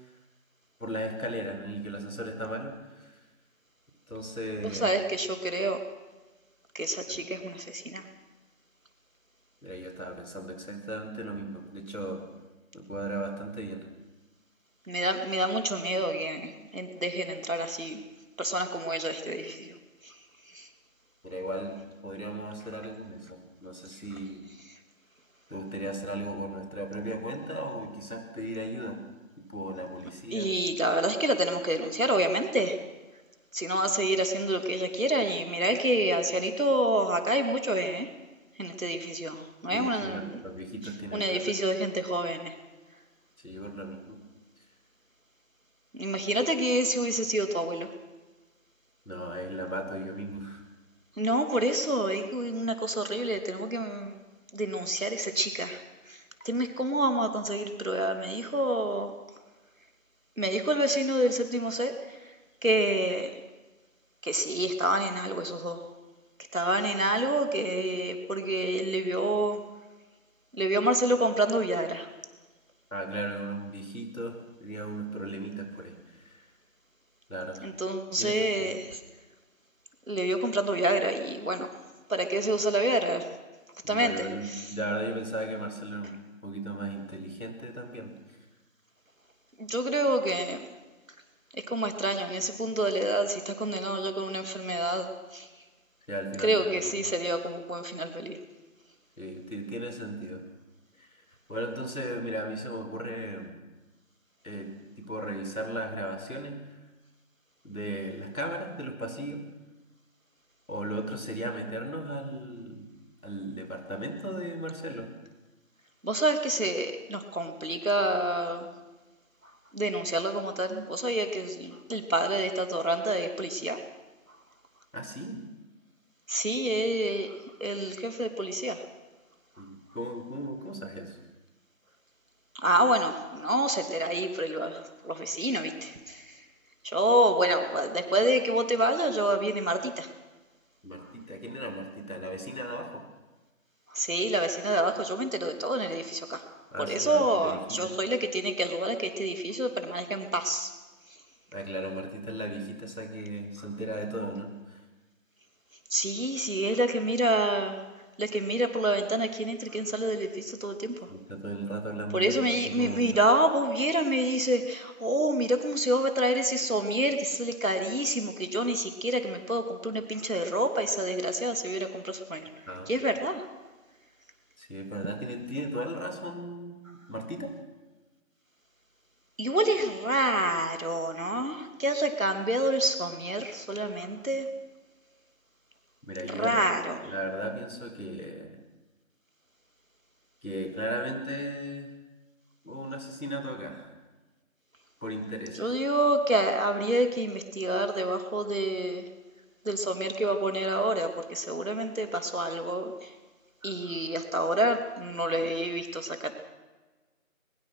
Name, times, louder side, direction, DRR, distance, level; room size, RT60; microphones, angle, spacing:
voice 1, 0.8-3.2 4.1-4.9 7.1-7.2 9.6-12.3 12.7-13.9 21.2-21.8 22.0-24.4 25.5-29.0 29.4-30.5 39.7-41.4 43.4-44.2 49.1-50.6 72.9-76.0 76.2-76.5 77.3-77.7 78.2-78.8 83.8-86.1 86.4-88.1 96.1-97.1 99.2-100.4 101.0-101.1 101.5-103.6 104.4-106.7 107.6-109.4 110.7-112.9 113.2-115.1 124.9-125.4 129.6-131.2 140.8-143.0 146.7-147.9 151.5-154.8 161.1-163.0 172.7-172.9 174.6-176.8 177.1-177.5 186.0-186.6 187.0-188.6 190.4-191.9 192.6-193.9 195.0-195.7, right 1 dB, 75° left, 5 dB, 5.4 m, -36 dB
voice 2, 4.6-5.8 6.7-8.0 14.9-18.0 18.4-19.7 20.0-20.1 20.5-20.7 30.3-32.8 33.5-38.1 38.6-40.4 41.1-42.6 45.9-47.9 51.2-54.2 54.5-59.1 60.4-62.2 62.6-63.4 64.2-65.8 66.5-69.6 70.5-72.1 77.6-79.0 80.1-81.7 82.1-83.3 83.9-84.7 89.6-90.7 91.5-95.5 96.4-98.4 116.0-118.7 119.7-123.8 126.3-128.8 132.5-136.4 136.8-140.1 141.0-141.1 143.9-150.7 155.9-157.8 158.2-161.1 162.1-172.5 172.9-173.4 179.4-184.5 186.3-187.1 195.6-199.0 199.6-203.1 203.6-206.3, right 1 dB, 65° right, 6 dB, 3.0 m, -28 dB
21.5 x 21.5 x 6.4 m, 1.2 s
figure-of-eight pair, 175°, 42 cm